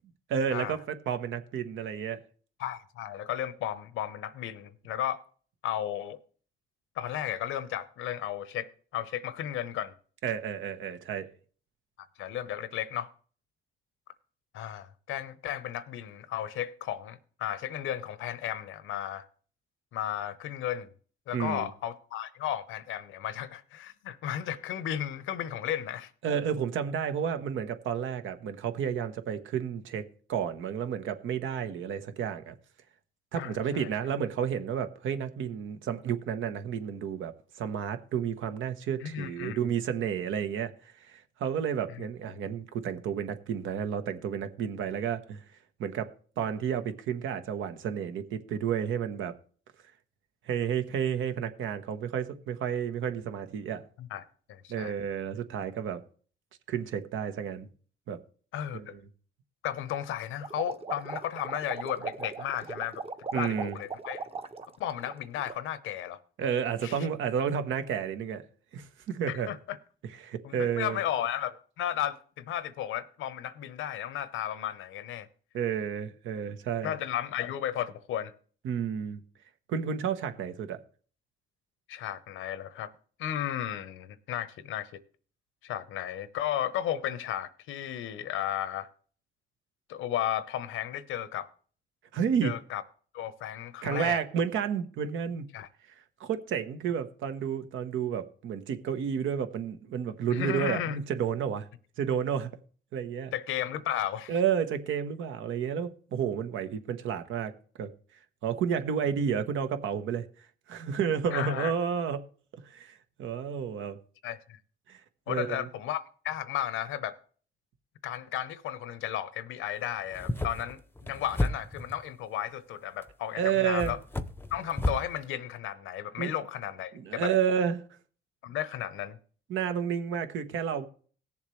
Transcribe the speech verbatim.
เออแล้วก็ใช่ปลอมเป็นนักบินอะไรเงี้ยใช่ใช่แล้วก็เริ่มปลอมปลอมเป็นนักบินแล้วก็เอาตอนแรกอะก็เริ่มจากเรื่องเอาเช็คเอาเช็คมาขึ้นเงินก่อนเออเออเออเออใช่อาจจะเริ่มจากเล็กๆเนาะอ่าแกล้งแกล้งเป็นนักบินเอาเช็คของอ่าเช็คเงินเดือนของแพนแอมเนี่ยมามาขึ้นเงินแล้วก็อืมเอาถ่ายยี่ห้อของแพนแอมเนี่ยมาจากมาจากเครื่องบินเครื่องบินของเล่นนะเออเออผมจำได้เพราะว่ามันเหมือนกับตอนแรกอ่ะเหมือนเขาพยายามจะไปขึ้นเช็คก่อนมั้งแล้วเหมือนกับไม่ได้หรืออะไรสักอย่างอ่ะถ้าอ่าผมจำไม่ใช่ผิดนะแล้วเหมือนเขาเห็นว่าแบบเฮ้ยนักบินสมยุคนั้นน่ะนักบินมันดูแบบสมาร์ทดูมีความน่าเชื่ออืถือมอืมดูมีเสน่ห์อะไรอย่างเงี้ยเขาก็เลยแบบงั้นอ่ะงั้นกูแต่งตัวเป็นนักบินไปงั้นเราแต่งตัวเป็นนักบินไปแล้วก็เหมือนกับตอนที่เอาไปขึ้นก็อาจจะหวานเสน่ห์นิดๆไปด้วยให้มันแบบให้ให้ให้ให้พนักงานเขาไม่ค่อยไม่ค่อยไม่ค่อยมีสมาธิอ่ะ อ่าใช่เออใช่แล้วสุดท้ายก็แบบขึ้นเช็คได้ซะงั้นแบบเอเอออแต่ผมสงสัยนะเขาตอนนั้นเขาทำน่าจะอายุแบบเด็กๆมากใช่ไหมแบบสิบอืห้าสิบหกเลยมทำไมเขาปลอมเป็นนักบินได้เขาหน้าแก่เหรอ เอออาจจะต้องอาจจะต้องทำหน้าแก่นิดนึงอ่ะ ผ มเออนึกไม่ไม่ออกนะแบบหน้าตาสิบห้าสิบหกแล้วมองเป็นนักบินได้ต้องหน้าตาประมาณไหนกันแน่เออเออใช่น่าจะล้ำอายุไปพอสมควรอืมคุณคุณชอบฉากไหนสุดอ่ะฉากไหนเหรอครับอืมน่าคิดน่าคิดฉากไหนก็ก็คงเป็นฉากที่อ่าตัวทอมแฮงค์ได้เจอกับเฮ้ยเจอกับตัวแฟรงค์คครั้งแรกรั้งแรกเหมือนกันเหมือนกันใช่ โคตรเจ๋งคือแบบตอนดูตอนดูแบบเหมือนจิกเก้าอี้ไปด้วยแบบมันมันแบบลุ้นไปด้วยอ่ะจะโดนเหรอวะจะโดนเหรอวะอะไรเงี้ย จะเกมหรือเปล่าเออจะเกมหรือเปล่าอะไรเงี้ยแล้วโอ้โหมันไหวพริบมันฉลาดมากก็อ๋อคุณอยากดูไอดีเหรอคุณเอากระเป๋าผมไปเลย อ่า ว้าวแบบใช่ใช่โอ้เอแต่แต่ผมอว่ายากมากนะถ้าแบบการการที่คนคนหนึงจะหลอก เอฟ บี ไอ ได้อะตอนนั้นจังหวะนั้นน่ะคือมันต้องอินพ o ไว s e สุดๆอะแบบออกเจากห้องน้ำแล้วออต้องทำตัวให้มันเย็นขนาดไหนแบบไม่โลกขนาดไหนถึงจะเอแบบอทำได้ขนาดนั้นหน้าต้องนิ่งมากคือแค่เรา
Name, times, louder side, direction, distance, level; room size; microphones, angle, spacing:
voice 1, 0.3-2.2 10.2-11.3 21.3-21.7 26.2-32.5 33.3-37.3 37.6-40.7 41.0-45.4 45.8-49.3 50.5-53.8 54.7-56.0 56.7-57.7 58.1-58.2 58.7-58.9 63.3-63.8 66.4-68.4 68.7-69.5 70.2-71.0 75.5-76.9 78.6-79.2 79.7-80.8 92.1-92.5 93.8-95.4 96.2-101.7 102.0-102.5 102.9-103.3 104.3-107.5 107.8-107.9 108.4-110.2 110.7-112.2 112.7-114.0 114.9-115.0 115.3-115.7 123.4-123.9 126.2-126.3 126.9-127.8 129.5-130.9, right 8 dB, 80° right, 1.0 m, -31 dB
voice 2, 2.6-5.2 5.6-6.2 7.0-9.9 12.2-13.1 14.5-19.2 19.9-20.9 21.3-26.1 33.4-33.9 39.0-39.6 41.9-42.1 54.0-54.9 58.5-58.9 59.6-63.0 63.3-64.3 64.8-66.2 66.8-67.1 69.3-69.8 70.4-75.3 76.8-78.3 81.9-82.9 83.2-84.9 85.6-88.9 89.9-91.5 92.4-92.8 93.1-94.2 95.5-95.7 100.3-101.0 103.3-104.3 111.3-111.7 114.2-114.6 115.3-117.2 118.0-124.0 124.5-127.3 128.4-129.2, left 11 dB, 85° left, 0.9 m, -34 dB
water blups, 60.4-64.8 65.0-65.5, right 4 dB, 30° right, 0.9 m, -38 dB
sound 1, 120.0-122.0 123.0-123.1 123.8-125.1, left 2 dB, 10° left, 0.7 m, -32 dB
18.0 x 7.2 x 3.2 m
cardioid pair, 90°, 20 cm